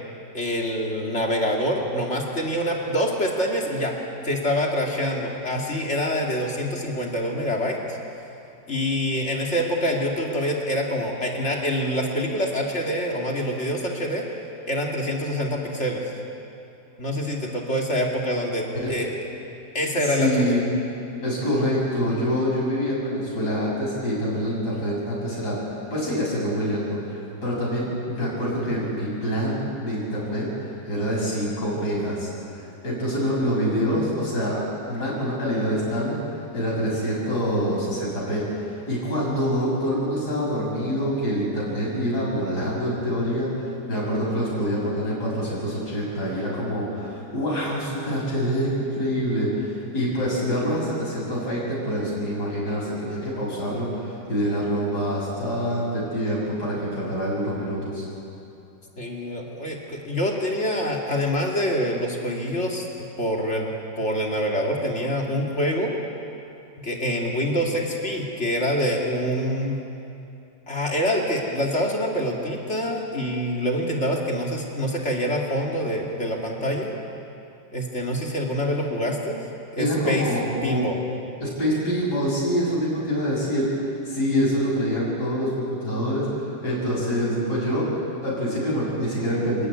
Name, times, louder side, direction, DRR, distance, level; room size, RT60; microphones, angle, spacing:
voice 1, 0.3-3.9 4.2-8.0 8.7-14.3 14.7-16.1 17.0-19.1 19.7-20.6 59.0-63.7 64.0-65.9 66.8-69.8 70.7-76.9 77.7-79.4 79.7-80.3 80.6-81.0, equal, 35° left, -1 dB, 2.7 m, -26 dB
voice 2, 20.0-20.6 21.2-25.6 25.9-36.2 36.5-58.1 79.8-80.9 81.4-86.3 86.6-87.9 88.2-89.7, equal, 60° left, -6 dB, 7.2 m, -26 dB
28.0 x 12.0 x 9.7 m, 2.7 s
omnidirectional pair, 2.0 m